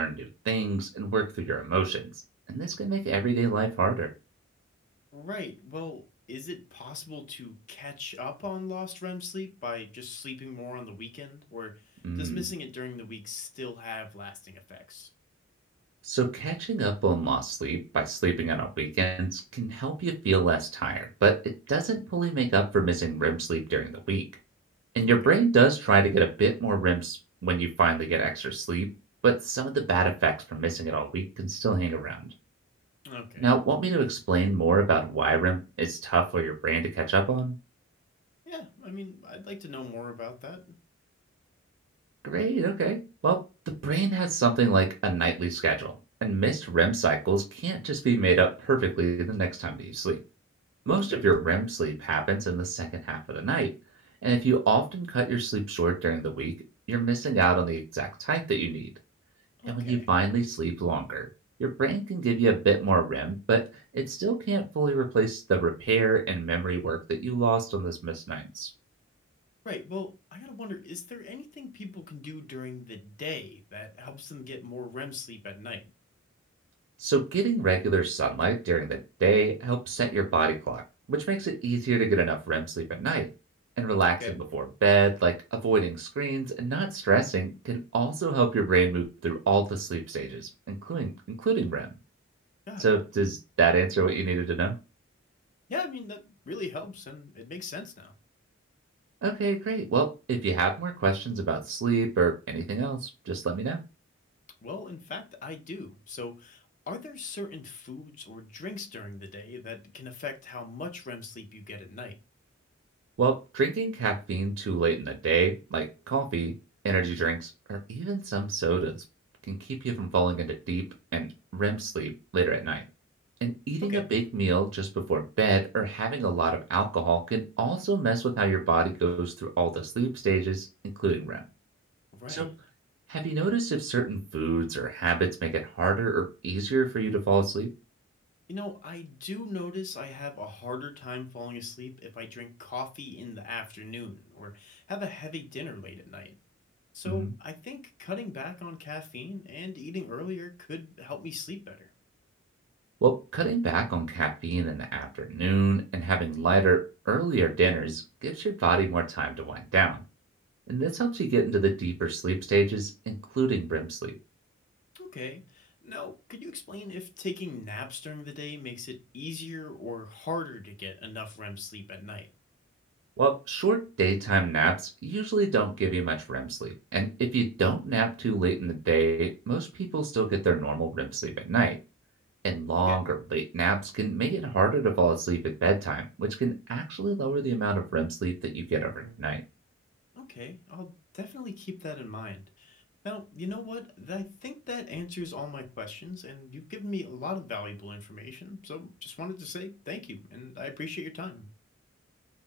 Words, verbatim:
learn new things, and work through your emotions. And this can make everyday life harder. Right. Well, is it possible to catch up on lost R E M sleep by just sleeping more on the weekend? Or does Mm. missing it during the week still have lasting effects? So, catching up on lost sleep by sleeping on a weekends can help you feel less tired, but it doesn't fully make up for missing R E M sleep during the week. And your Okay. brain does try to get a bit more R E Ms when you finally get extra sleep, but some of the bad effects from missing it all week can still hang around. Okay. Now, want me to explain more about why R E M is tough for your brain to catch up on? Yeah, I mean, I'd like to know more about that. Great, okay. Well, the brain has something like a nightly schedule, and missed R E M cycles can't just be made up perfectly the next time that you sleep. Most of your R E M sleep happens in the second half of the night, and if you often cut your sleep short during the week, you're missing out on the exact type that you need. And when you Okay. finally sleep longer, your brain can give you a bit more R E M, but it still can't fully replace the repair and memory work that you lost on those missed nights. Right. Well, I gotta wonder, is there anything people can do during the day that helps them get more R E M sleep at night? So, getting regular sunlight during the day helps set your body clock, which makes it easier to get enough R E M sleep at night. And relaxing Okay. before bed, like avoiding screens and not stressing, can also help your brain move through all the sleep stages, including including R E M. Got it. So, does that answer what you needed to know? Yeah, I mean, that really helps and it makes sense now. Okay, great. Well, if you have more questions about sleep or anything else, just let me know. Well, in fact, I do. So, are there certain foods or drinks during the day that can affect how much R E M sleep you get at night? Well, drinking caffeine too late in the day, like coffee, energy drinks, or even some sodas, can keep you from falling into deep and R E M sleep later at night. And eating a Okay. big meal just before bed or having a lot of alcohol can also mess with how your body goes through all the sleep stages, including R E M. So, Right. have you noticed if certain foods or habits make it harder or easier for you to fall asleep? You know, I do notice I have a harder time falling asleep if I drink coffee in the afternoon or have a heavy dinner late at night. So I think cutting back on caffeine and eating earlier could help me sleep better. Well, cutting back on caffeine in the afternoon and having lighter, earlier dinners gives your body more time to wind down. And this helps you get into the deeper sleep stages, including R E M sleep. Okay. Now, could you explain if taking naps during the day makes it easier or harder to get enough R E M sleep at night? Well, short daytime naps usually don't give you much R E M sleep. And if you don't nap too late in the day, most people still get their normal R E M sleep at night. And Okay. long or late naps can make it harder to fall asleep at bedtime, which can actually lower the amount of R E M sleep that you get overnight. Okay, I'll definitely keep that in mind. Now, you know what? I think that answers all my questions, and you've given me a lot of valuable information. So just wanted to say thank you, and I appreciate your time.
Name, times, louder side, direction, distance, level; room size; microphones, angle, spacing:
voice 1, 0.0-2.1 2.5-4.1 12.0-12.4 16.0-24.2 24.9-28.9 29.2-32.3 33.4-37.6 42.2-45.9 46.2-50.2 50.9-53.7 54.2-56.5 56.9-58.9 59.7-61.3 61.6-63.7 63.9-68.7 77.0-80.8 81.1-83.3 83.8-91.9 92.8-94.8 99.2-103.8 113.2-116.6 116.8-119.0 119.5-120.9 121.1-122.8 123.4-130.7 131.0-131.4 132.3-132.5 133.1-137.7 147.0-147.3 153.0-160.0 160.7-164.1 173.2-181.8 182.4-189.4, right 4 dB, 75° right, 0.4 m, -26 dB
voice 2, 5.1-11.8 12.2-15.1 25.0-25.1 33.0-33.5 38.5-40.8 51.0-51.3 59.6-60.1 69.6-75.8 84.2-84.4 92.7-92.9 95.7-98.1 104.6-112.2 123.8-124.1 132.1-132.6 138.5-146.4 146.9-151.9 164.9-172.3 182.8-183.0 190.1-201.5, left 3 dB, 40° left, 0.5 m, -39 dB
2.2 x 2.1 x 3.5 m
head